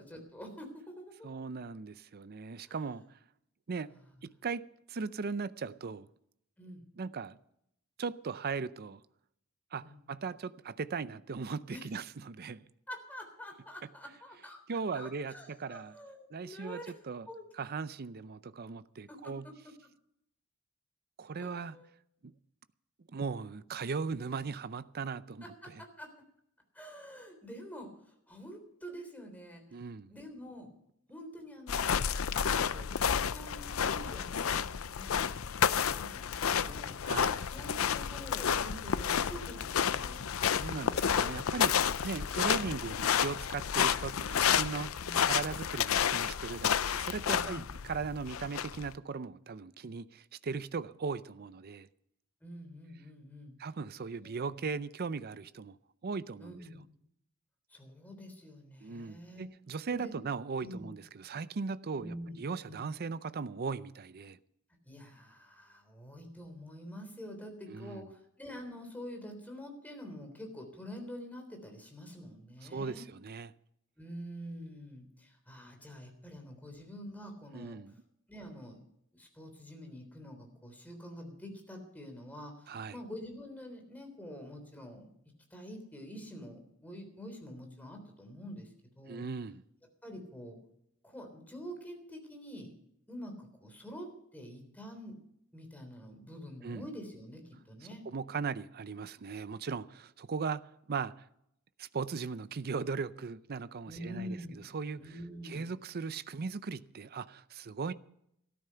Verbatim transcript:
ちょっと。そうなんですよね。しかも、ね、一回ツルツルになっちゃうと、うん。なんかちょっと生えると、あ、うん。またちょっと当てたいなって思ってきだすので。今日は腕やったから、来週はちょっと下半身でもとか思って、こうこれは、ん、もう通う沼にはまったなと思って。でも、ほんとですよね。うん。でも、ほんとにあの、なんだろう、体にいいような、あの、ことをしていないと、そういったところをほんとに忘れてしまいます。そうなんですよね。やっぱりね、トレーニングに気を使ってる人って自分の体づくりも気にしてるだろうし、それってやっぱり体の見た目的なところも多分気にしてる人が多いと思うので。うんうんうんうん。多分そういう美容系に興味がある人も多いと思うんですよ。うん。そうですようん。ね。で、女性だとそれなお多いと思うんでうん。すけど、最近だとやっぱ利うん。用者男性の方も多いみたいで。いや、多いと思いますよ。だってこうん。う、ね、あの、そういう脱毛っていうのも結構トレンドになってたりしますもんそうですね。よね。うーん。ああ、じゃあやっぱりあの、ご自分がこの、うん。ね、あの、スポーツジムに行くのがこう習慣ができたっていうのは、ま、はい。ご自分のねね、こうもちろん行きたいっていう意思も、ごいご意思ももちろんあったと思うんですけうど、ん。やっぱりこう、こう条件的にうまくこう揃っていたんみたいなの部分も多いうん。ですよね、きっとね。そこもかなりありますね。もちろんそこが、まあ、スポーツジムの企業努力なのかもうしれないですけど、ーん、そういううーん。継続する仕組み作りって、あ、すごい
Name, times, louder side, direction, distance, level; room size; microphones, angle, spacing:
voice 1, 0.0-1.3 2.7-2.8 4.0-4.1 6.6-6.8 9.8-10.0 11.7-11.8 12.9-14.6 14.9-17.0 17.3-17.5 19.1-19.5 21.4-21.9 25.4-26.1 26.7-29.6 30.1-30.7 31.1-32.0 32.3-33.0 33.3-34.5 34.9-35.4 35.9-37.0 37.5-40.3 40.7-41.3 45.0-45.2 47.3-47.7 52.4-53.6 54.2-54.6 56.4-56.8 57.7-59.5 59.9-60.2 60.5-60.9 61.9-62.9 64.8-73.0 74.0-77.8 78.3-78.8 79.1-85.1 85.5-89.3 90.0-90.6 91.0-92.7 93.1-95.2 95.5-98.0 103.9-104.6 105.0-105.7, equal, 10° left, 3.5 m, -47 dB
voice 2, 1.2-3.2 3.7-3.9 4.2-6.1 7.0-7.4 8.0-9.0 9.7-12.7 14.7-15.9 16.3-16.8 17.1-17.3 17.6-19.4 21.2-21.7 22.2-22.3 23.1-25.4 29.7-30.1 37.0-37.5 40.6-41.8 42.0-44.9 45.2-51.9 53.6-55.8 56.0-56.6 58.8-64.4 67.7-68.1 72.6-73.5 77.5-77.9 82.7-83.0 89.1-89.6 96.6-96.8 98.1-100.6 100.9-101.2 101.8-105.2 105.4-107.9, right 5 dB, 50° right, 0.5 m, -38 dB
sound 1, 31.7-48.9, left 8 dB, 75° left, 0.6 m, -31 dB
14.0 x 13.0 x 5.7 m
head